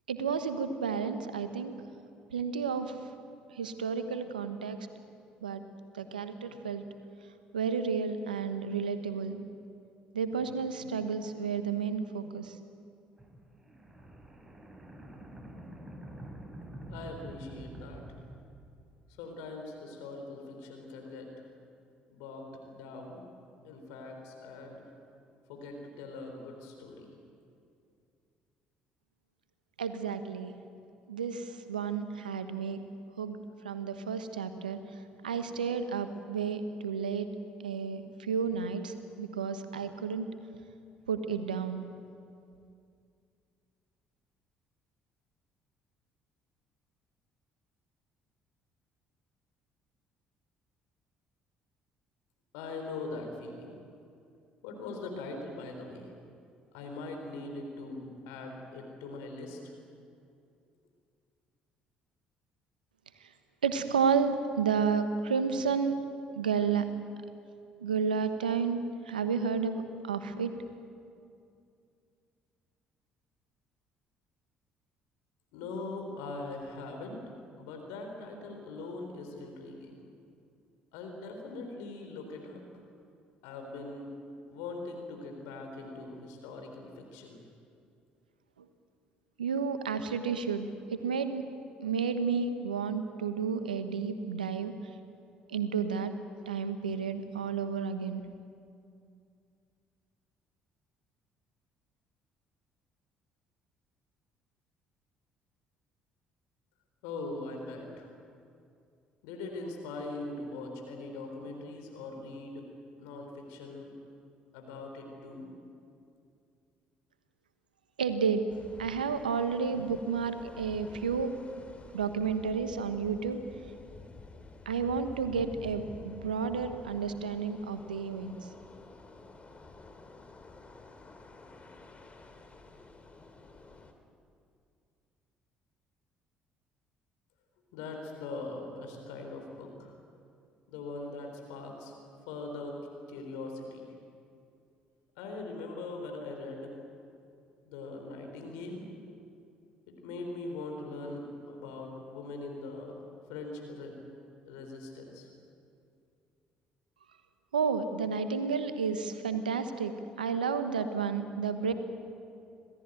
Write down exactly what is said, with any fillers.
It was a good balance, I think. Plenty of historical context, but the character felt very real and relatable. Their personal struggles were the main focus. I appreciate that. Sometimes historical fiction can get bogged down in facts and forget to tell a good story. Exactly. This one had me hooked from the first chapter. I stayed up way too late a few nights because I couldn't put it down. I know that feeling. What was the title, by the way? I might need it to add it to my list. It's called the Crimson Gal- Guillotine. Have you heard of of it? No, I haven't, but that title alone is intriguing. I'll definitely look it up. I've been wanting to get back into historical fiction. You absolutely should. It made made me want to do a deep dive into that time period all over again. Oh, I bet. Did it inspire you to watch any documentaries or read non-fiction about it too? It did. I have already bookmarked a few documentaries on YouTube. I want to get a broader understanding of the events. That's the best kind of book. The one that sparks further curiosity. I remember when I read The Nightingale, it made me want to learn about women in the French re- resistance. Oh, The Nightingale is fantastic. I loved that one. The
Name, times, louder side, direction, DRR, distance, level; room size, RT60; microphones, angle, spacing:
voice 1, 0.1-1.8 2.3-3.1 3.5-4.8 5.4-5.6 5.9-6.8 7.5-9.4 10.1-12.5 29.8-30.5 31.1-32.8 33.2-34.8 35.2-37.3 37.6-40.3 41.1-41.9 63.6-66.0 66.3-66.9 67.8-68.8 69.1-69.8 70.1-70.5 89.4-91.4 91.8-94.7 95.5-96.1 96.5-98.2 118.0-118.5 118.8-121.3 121.9-123.4 124.6-128.4 157.5-159.9 160.2-161.7, right 6 dB, 85° right, 10 dB, 1.2 m, -31 dB
sound 1, 13.2-19.0, right 1 dB, 10° right, 6.6 m, -47 dB
voice 2, 16.9-18.0 19.2-21.3 22.1-23.2 23.6-24.8 25.5-27.1 52.5-53.8 54.6-56.1 56.7-59.6 75.5-77.2 77.6-80.0 80.9-82.6 83.4-84.1 84.5-87.4 107.0-108.1 109.2-112.7 113.0-113.9 114.5-115.5 137.7-139.9 140.7-141.9 142.3-142.8 143.1-143.9 145.2-146.7 147.7-148.9 149.9-153.0 153.3-153.9 154.5-155.3, left 3 dB, 70° left, 3 dB, 3.8 m, -41 dB
sound 2, 118.5-133.9, left 3 dB, 30° left, 3.2 m, -51 dB
26.5 x 18.0 x 9.1 m, 2.4 s
figure-of-eight pair, 50°, 5 cm